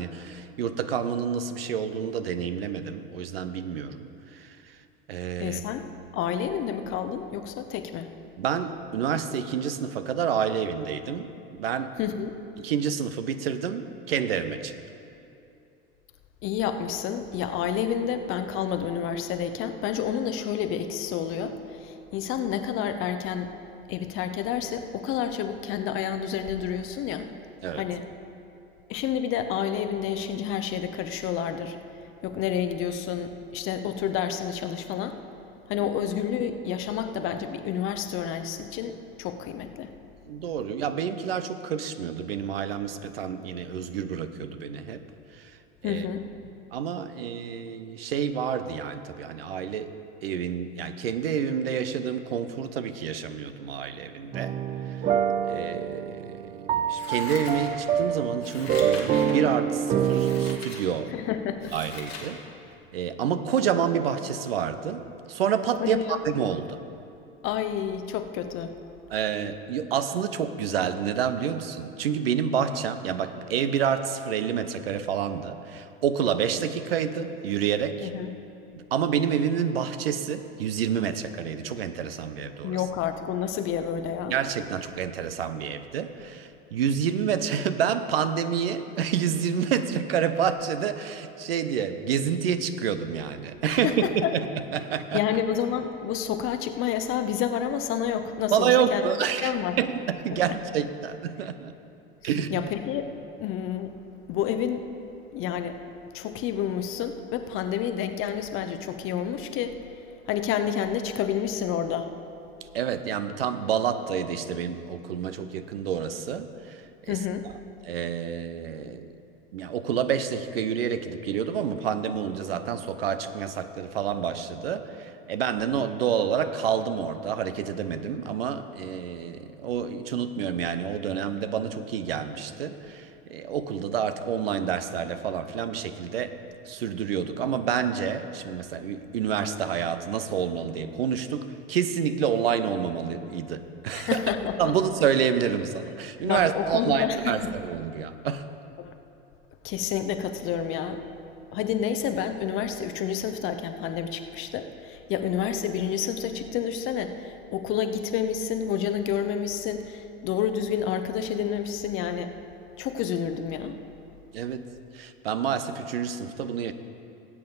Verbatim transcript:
Yurtta kalmanın nasıl bir şey olduğunu da deneyimlemedim. O yüzden bilmiyorum. Ee, E sen aile evinde mi kaldın yoksa tek mi? Ben üniversite ikinci sınıfa kadar aile evindeydim. Ben Hı hı. ikinci sınıfı bitirdim, kendi evime çıktım. İyi yapmışsın. Ya aile evinde ben kalmadım üniversitedeyken. Bence onun da şöyle bir eksisi oluyor. İnsan ne kadar erken evi terk ederse o kadar çabuk kendi ayağının üzerinde duruyorsun ya. Hani Evet. e şimdi bir de aile evinde yaşayınca her şeye de karışıyorlardır. Yok nereye gidiyorsun, işte otur dersini çalış falan. Hani o özgürlüğü yaşamak da bence bir üniversite öğrencisi için çok kıymetli. Doğru. Ya benimkiler çok karışmıyordu. Benim ailem nispeten yine özgür bırakıyordu beni hep. Hı Ee, hı. ama e, şey vardı yani tabii hani aile evin yani kendi evimde yaşadığım konforu tabii ki yaşamıyordum aile evinde. Ee, kendi evime çıktığım zaman hiç unutmuyorum. Bir artı sıfır stüdyo daireydi. Ee, ama kocaman bir bahçesi vardı. Sonra pat diye Ay, pandemi oldu. ay çok kötü. Ee, aslında çok güzeldi. Neden biliyor musun? Çünkü benim bahçem, ya bak ev bir artı sıfır elli metrekare falandı. Okula beş dakikaydı Hı yürüyerek. hı. Ama benim evimin bahçesi yüz yirmi metrekareydi. Çok enteresan bir evdi orası. Yok artık o nasıl bir ev öyle ya? Gerçekten çok enteresan bir evdi. yüz yirmi metre ben pandemiyi yüz yirmi metrekare bahçede şey diye gezintiye çıkıyordum yani. Yani o zaman bu sokağa çıkma yasağı bize var ama sana yok. Nasıl Bana olsa kendi yoktu. bahçen var. Gerçekten. Ya peki hmm, bu evin yani çok iyi bulmuşsun ve pandemiye denk gelmesi bence çok iyi olmuş ki hani kendi kendine çıkabilmişsin orada. Evet yani tam Balat'taydı işte benim okuluma çok yakında orası. Hı hı. Mesela eee, yani okula beş dakika yürüyerek gidip geliyordum ama pandemi olunca zaten sokağa çıkma yasakları falan başladı. E ben de no- doğal olarak kaldım orada hareket edemedim ama eee, o hiç unutmuyorum yani o dönemde bana çok iyi gelmişti. E, okulda da artık online derslerle falan filan bir şekilde sürdürüyorduk. Ama bence şimdi mesela ü- üniversite hayatı nasıl olmalı diye konuştuk. Kesinlikle online olmamalıydı. Tamam, bunu söyleyebilirim sana. Bak Üniversite o online konuda üniversite olur ya. kesinlikle katılıyorum ya. Hadi neyse ben üniversite üçüncü sınıftayken pandemi çıkmıştı. Ya üniversite birinci sınıfta çıktığını düşünsene. Okula gitmemişsin, hocanı görmemişsin, doğru düzgün arkadaş edinmemişsin yani. Çok üzülürdüm ya. Evet. Ben maalesef üçüncü sınıfta bunu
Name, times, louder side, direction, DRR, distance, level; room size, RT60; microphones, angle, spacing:
voice 1, 0.0-4.8 5.1-5.6 8.4-12.0 12.6-14.7 27.6-27.9 40.2-45.0 45.3-45.6 45.8-46.1 46.7-49.9 50.2-54.6 54.8-55.1 55.4-61.1 61.7-62.4 62.9-65.0 65.3-66.8 69.1-78.1 78.7-82.8 84.3-95.2 98.5-101.7 102.2-102.7 112.7-117.2 117.8-119.1 119.5-136.4 136.6-144.2 144.6-148.5 164.3-164.7 164.9-166.7, right 8 dB, 70° right, 10 dB, 0.7 m, -28 dB
voice 2, 5.4-5.9 6.1-8.1 12.0-12.3 16.4-23.5 23.9-27.3 27.8-28.0 28.9-31.8 32.2-35.2 35.7-39.9 45.8-46.2 61.1-61.7 65.8-66.2 67.4-68.7 78.0-78.3 82.6-84.3 93.8-94.3 95.1-99.0 99.4-99.8 100.3-100.4 102.5-103.1 103.4-103.9 104.3-104.9 105.3-105.8 106.1-109.8 110.3-112.1 117.1-117.5 143.9-144.4 146.2-147.5 148.8-148.9 149.6-151.0 151.5-162.3 162.8-163.8, left 9 dB, 45° left, 9 dB, 0.9 m, -29 dB
sound 1, 54.3-60.6, right 9 dB, 25° right, 0.5 m, -26 dB
Scissors, 56.9-58.0 58.4-59.4 60.0-60.8 61.3-62.3 62.7-62.8, left 4 dB, 85° left, 2.1 m, -40 dB
18.5 x 8.5 x 3.9 m, 2.7 s
figure-of-eight pair, 80°, 30 cm